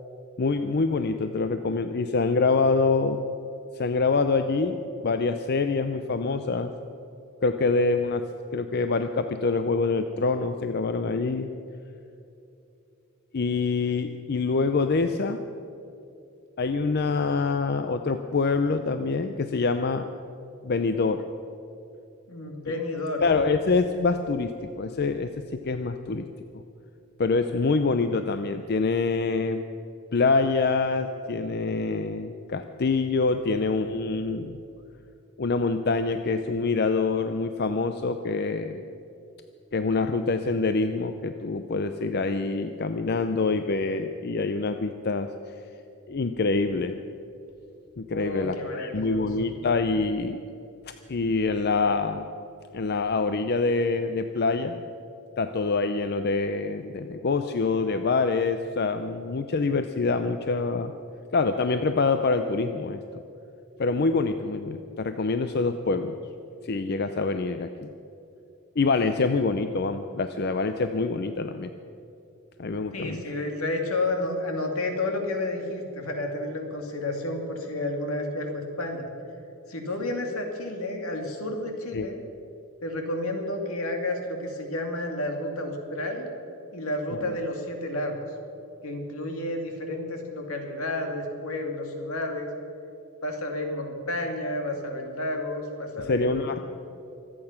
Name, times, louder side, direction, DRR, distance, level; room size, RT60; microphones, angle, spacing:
voice 1, 0.4-3.2 3.8-4.8 5.0-6.7 7.4-8.2 8.5-11.5 13.3-15.4 16.6-20.1 20.6-21.2 22.6-22.8 23.2-25.3 25.6-26.3 27.2-29.6 30.1-34.6 35.4-38.8 39.7-45.3 46.1-47.0 48.0-50.4 51.1-52.3 52.7-54.8 55.4-60.9 61.3-63.0 63.8-66.2 66.6-67.9 68.8-71.7 72.6-73.2 81.9-82.1 96.0-96.6, left 3 dB, 50° left, 8 dB, 0.5 m, -25 dB
voice 2, 22.3-23.2 48.1-49.3 72.9-79.1 79.7-82.2 82.8-86.4 86.7-88.2 88.8-92.5 93.2-96.6, left 1 dB, 75° left, 3 dB, 2.4 m, -31 dB
25.0 x 8.8 x 5.8 m, 2.8 s
head